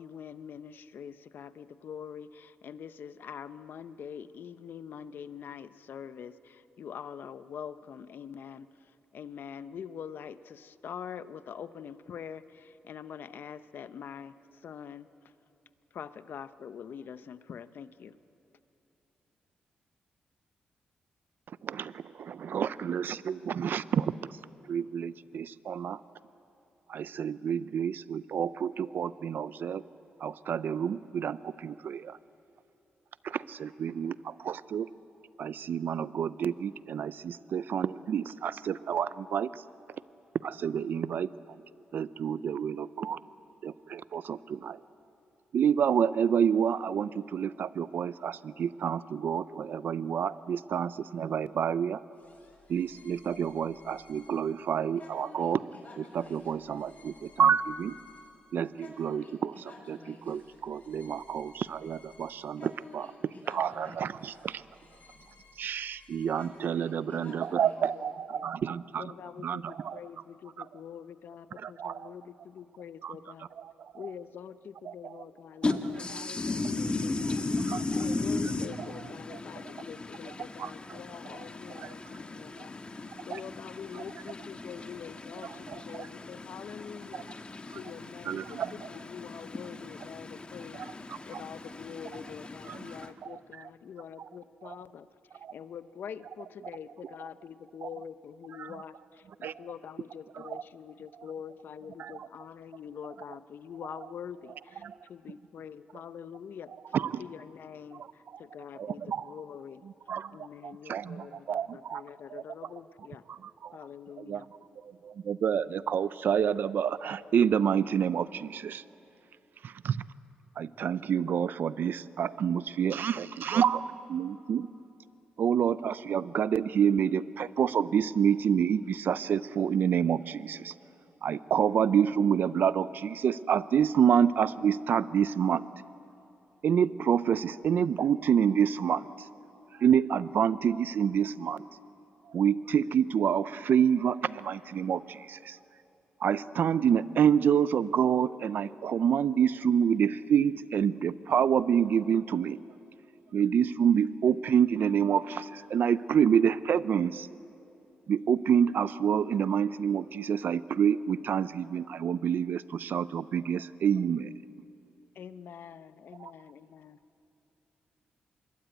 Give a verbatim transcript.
Win Ministries, to God be the glory. And this is our Monday evening, Monday night service. You all are welcome. Amen. Amen. We would like to start with the opening prayer, and I'm going to ask that my son, Prophet Godfrey, will lead us in prayer. Thank you. God bless you for this privilege, this honor. I celebrate grace with all protocols being observed. I'll start the room with an open prayer. I celebrate you, Apostle. I see man of God David, and I see Stephanie. Please accept our invite. Accept the invite, and let's do the will of God, the purpose of tonight. Believer, wherever you are, I want you to lift up your voice as we give thanks to God. Wherever you are, distance is never a barrier. Please lift up your voice as we glorify our God. Lift up your voice, somebody, with the thanksgiving. Let's give glory to God. Let's give glory to God. Lema call Sayada Basanda Ba. Yantele de Brenda. We give you praise, we give you glory, God, because you're worthy to be praised, Lord God. We exalt you today, Lord God. Let us So, Lord God, we lift you today, we exalt you today, we say hallelujah to your name, because you are worthy of all the praise and all the glory, Lord God. You are a good God, you are a good Father, and we're grateful today. To God be the glory for who you are. And so, Lord God, we just bless you, we just glorify you, we just honor you, Lord God, for you are worthy to be praised. Hallelujah to your name. To God be the glory. Amen. Hallelujah. In the mighty name of Jesus. I thank you, God, for this atmosphere. I thank you, God, for this meeting. Oh Lord, as we have gathered here, may the purpose of this meeting, may it be successful in the name of Jesus. I cover this room with the blood of Jesus. As this month, as we start this month, any prophecies, any good thing in this month, any advantages in this month, we take it to our favor in the mighty name of Jesus. I stand in the angels of God and I command this room with the faith and the power being given to me. May this room be opened in the name of Jesus. And I pray, may the heavens be opened as well in the mighty name of Jesus. I pray with thanksgiving. I want believers to shout your biggest amen. Amen. Amen.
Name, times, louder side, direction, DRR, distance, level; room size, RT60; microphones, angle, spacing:
voice 1, 0.0-8.7 9.1-14.4 14.6-15.1 15.9-18.1 66.9-67.6 68.3-68.5 69.0-73.5 73.9-75.6 76.2-76.9 78.0-82.8 83.3-87.2 87.7-88.6 88.9-90.8 91.3-95.1 95.5-99.0 99.4-104.8 105.1-106.7 107.2-108.0 108.4-109.8 110.3-113.2 113.7-114.5 165.2-167.0, left 8 dB, 70° left, 13 dB, 0.8 m, -44 dB
voice 2, 21.6-24.1 24.7-26.0 26.9-29.8 30.2-32.2 33.2-34.9 35.4-39.6 40.4-41.3 41.9-43.2 43.6-44.8 45.5-52.0 52.7-55.6 56.0-58.0 58.5-63.1 63.5-64.6 65.6-69.1 69.4-70.0 70.6-70.7 71.6-72.1 73.0-74.1 74.8-75.2 79.3-79.4 80.3-81.0 81.3-81.5 81.7-81.9 83.3-83.4 83.9-84.0 85.4-86.1 87.1-87.2 88.2-88.9 90.7-91.4 92.1-92.2 92.7-92.8 93.2-93.7 94.2-94.3 94.6-94.8 95.4-95.5 97.8-97.9 98.5-98.8 99.4-99.5 100.3-100.6 101.1-101.3 102.0-102.3 104.8-105.0 106.9-107.2 107.9-108.4 108.7-109.3 109.8-110.3 110.6-112.0 112.3-112.7 113.3-113.8 114.2-114.5 114.8-118.8 119.6-120.0 120.6-124.7 125.4-130.7 131.2-135.6 136.6-139.3 139.8-141.6 142.3-145.6 146.2-152.6 153.3-157.3 158.1-164.3 166.2-166.3, right 8 dB, 65° right, 17 dB, 0.5 m, -28 dB
sound 1, 52.2-67.9, left 2 dB, 45° left, 7.8 m, -54 dB
voice 3, 75.6-93.1, left 3 dB, 30° left, 5 dB, 2.0 m, -36 dB
25.0 x 22.0 x 9.1 m, 3.0 s
cardioid pair, 75°, 4 cm